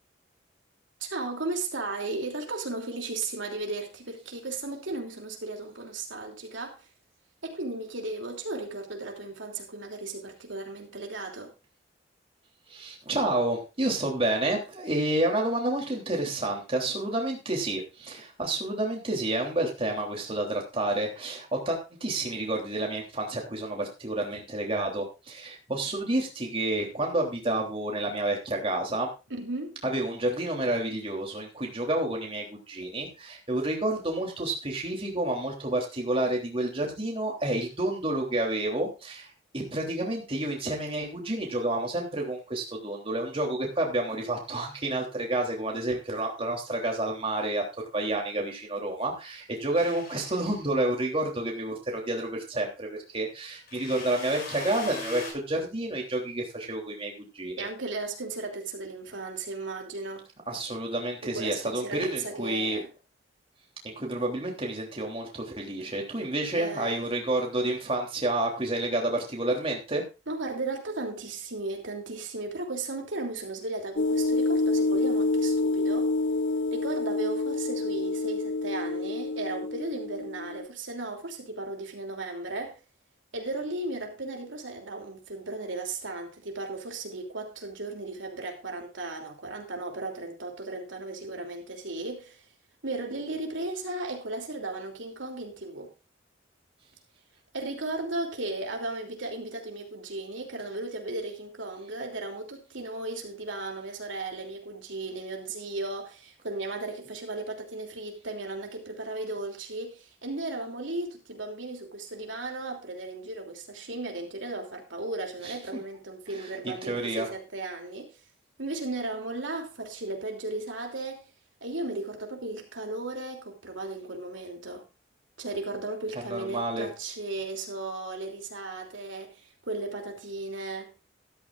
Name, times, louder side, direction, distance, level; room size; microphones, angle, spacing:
voice 1, 1.0-6.9 7.4-11.5 29.4-29.8 57.6-60.3 61.2-62.9 66.5-67.0 70.3-76.1 76.7-82.8 83.3-92.4 92.8-95.9 97.5-118.2 118.6-121.2 121.6-124.8 125.4-130.9, right 2 dB, 85° right, 3.0 m, -35 dB
voice 2, 12.7-29.1 29.8-57.7 60.5-62.8 63.8-70.0 115.4-115.5 116.6-117.3 126.3-126.9, right 1 dB, 30° right, 3.3 m, -29 dB
sound 1, 49.8-50.8 53.7-55.3, left 2 dB, 50° left, 6.8 m, -40 dB
sound 2, 74.0-80.6, left 2 dB, 70° left, 0.7 m, -27 dB
13.5 x 13.5 x 2.5 m
head